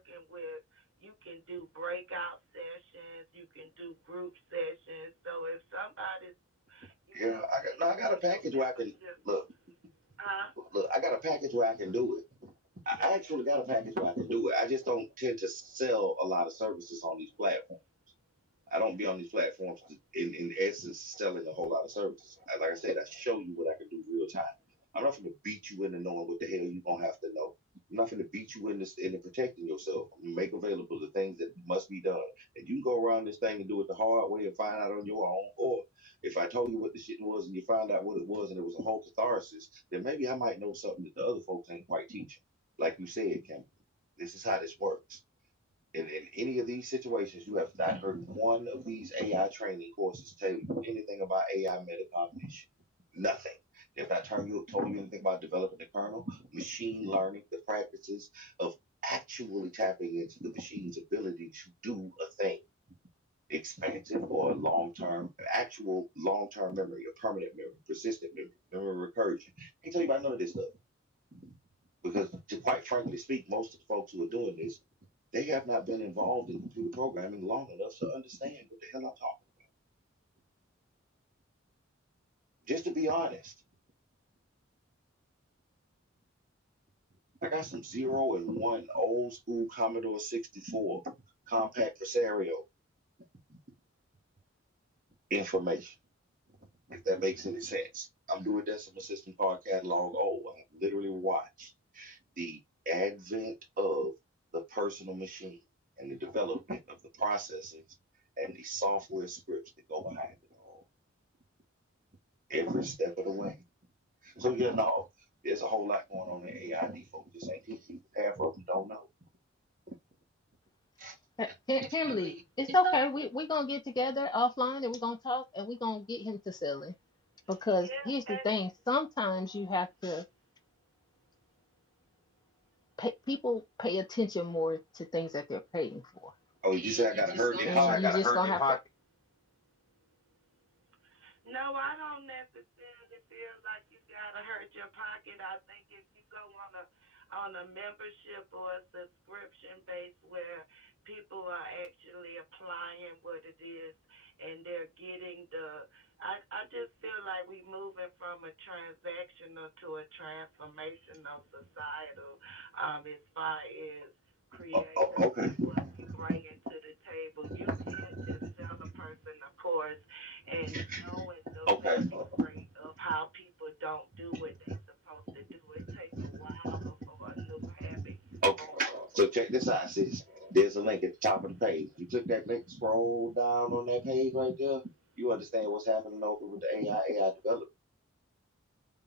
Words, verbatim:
working with, you can do breakout sessions, you can do group sessions. So if somebody's yeah, I got no, I got a package where I can look. Huh? Look, I got a package where I can do it. I actually got a package where I can do it. I just don't tend to sell a lot of services on these platforms. I don't be on these platforms to, in, in essence selling a whole lot of services. Like I said, I show you what I can do real time. I'm not going to beat you into knowing what the hell you're going to have to know. I'm not going to beat you into, into protecting yourself. I'm going to make available the things that must be done. And you can go around this thing and do it the hard way and find out on your own. Or if I told you what the shit was and you found out what it was and it was a whole catharsis, then maybe I might know something that the other folks ain't quite teaching. Like you said, Cameron, this is how this works. And in any of these situations, you have not heard one of these A I training courses tell you anything about A I metacognition. Nothing. If I told you, told you anything about developing the kernel, machine learning, the practices of actually tapping into the machine's ability to do a thing, expansive or long-term, actual long-term memory, or permanent memory, persistent memory, memory recursion. I can't tell you about none of this stuff. Because to quite frankly speak, most of the folks who are doing this, they have not been involved in computer programming long enough to understand what the hell I'm talking about. Just to be honest, I got some zero and one old school Commodore sixty-four compact Presario information, if that makes any sense. I'm doing Decimal System Card Catalog. Oh, I literally watched the advent of the personal machine and the development of the processors and the software scripts that go behind it all. Every step of the way. So, you know, there's a whole lot going on in A I. D folks just ain't teaching. Half of them don't know. Kimberly, it's okay. We, we're going to get together offline and we're going to talk and we're going to get him to selling. Because here's the thing. Sometimes you have to pay, people pay attention more to things that they're paying for. Oh, you said I got to hurt their pocket. I got to hurt their pocket. No, I don't necessarily feel like you got to hurt your pocket. I think if you go on a on a membership or a subscription base where people are actually applying what it is and they're getting the, I, I just feel like we're moving from a transactional to a transformational societal um, as far as creating oh, oh, okay. what you bring into the table. You can't just sell a person a course and knowing the okay. rate of how people don't do what they're supposed to do. It takes a while before a new habit. Okay, so check this out, sis. There's a link at the top of the page. You click that link, scroll down on that page right there, you understand what's happening over with the A I, A I development.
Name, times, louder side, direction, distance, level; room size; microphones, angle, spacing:
voice 1, 0.0-6.3 6.7-7.8 8.0-9.1 10.2-10.5 13.0-13.2 122.9-123.1 127.8-128.5 141.1-143.8 144.1-146.0 146.3-164.1 164.5-165.2 165.6-165.8 166.2-166.4 166.7-167.7 168.0-172.0 172.8-174.5 175.1-178.1 178.6-178.7, right 2 dB, 70° right, 1.4 m, -42 dB
voice 2, 7.1-8.9 9.2-9.4 10.7-12.5 12.8-17.8 18.7-19.7 20.1-24.5 24.9-27.5 27.9-32.3 32.5-39.7 39.9-42.3 42.8-43.6 44.2-45.2 45.9-52.6 53.1-53.6 54.0-57.4 57.7-58.7 59.0-62.6 63.5-70.7 71.3-71.5 72.0-74.8 75.3-79.3 82.7-83.5 87.4-91.1 91.5-92.6 95.3-95.9 96.9-102.6 102.8-104.1 104.5-105.6 106.0-106.8 107.2-107.8 108.4-109.6 109.9-110.3 110.6-110.8 112.5-113.5 114.4-115.0 115.4-119.1 121.0-121.1 121.8-122.4 122.8-123.0 136.6-138.1 164.7-166.4 167.5-168.7 170.7-171.3 171.7-172.2 172.5-172.6 174.7-174.8 175.8-176.9 177.2-178.1 178.4-184.8 185.2-187.7, equal, 45° right, 1.4 m, -33 dB
voice 3, 121.4-126.9 127.5-130.2 133.0-136.3 137.6-138.8, left 2 dB, 20° left, 0.5 m, -31 dB
3.9 x 2.3 x 3.9 m
head